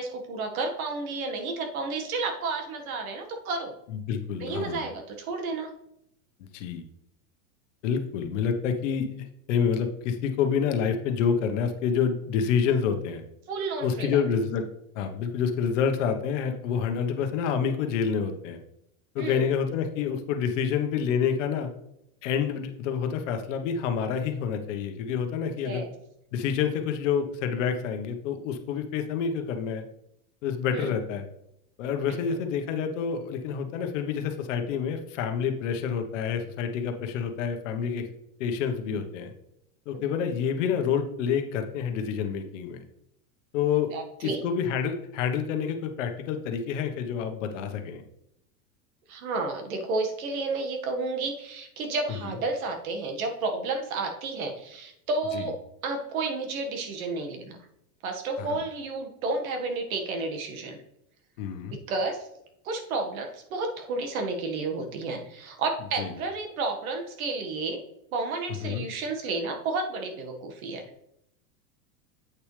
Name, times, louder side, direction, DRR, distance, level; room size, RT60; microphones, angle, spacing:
voice 1, 0.0-3.7 4.4-5.7 13.5-14.2 19.2-19.5 25.6-25.9 30.7-30.9 32.1-32.4 39.9-40.1 43.9-44.4 49.1-55.6 55.8-57.6 58.0-60.8 61.7-62.3 62.6-67.8 68.1-70.8, right 3 dB, 80° right, 4 dB, 1.8 m, -31 dB
voice 2, 3.9-4.8 6.5-6.8 7.8-9.1 9.5-13.2 13.8-14.6 14.9-18.6 19.1-21.7 22.2-25.8 26.3-29.8 30.4-31.2 31.8-38.1 38.4-39.3 39.9-42.8 43.5-43.9 44.2-48.0 52.2-52.3 55.3-55.5 58.4-58.6 61.4-61.8 66.0-66.1 68.6-68.8, left 7 dB, 60° left, 6 dB, 1.2 m, -28 dB
8.2 x 6.7 x 3.3 m, 0.78 s
supercardioid pair, 160°, 42 cm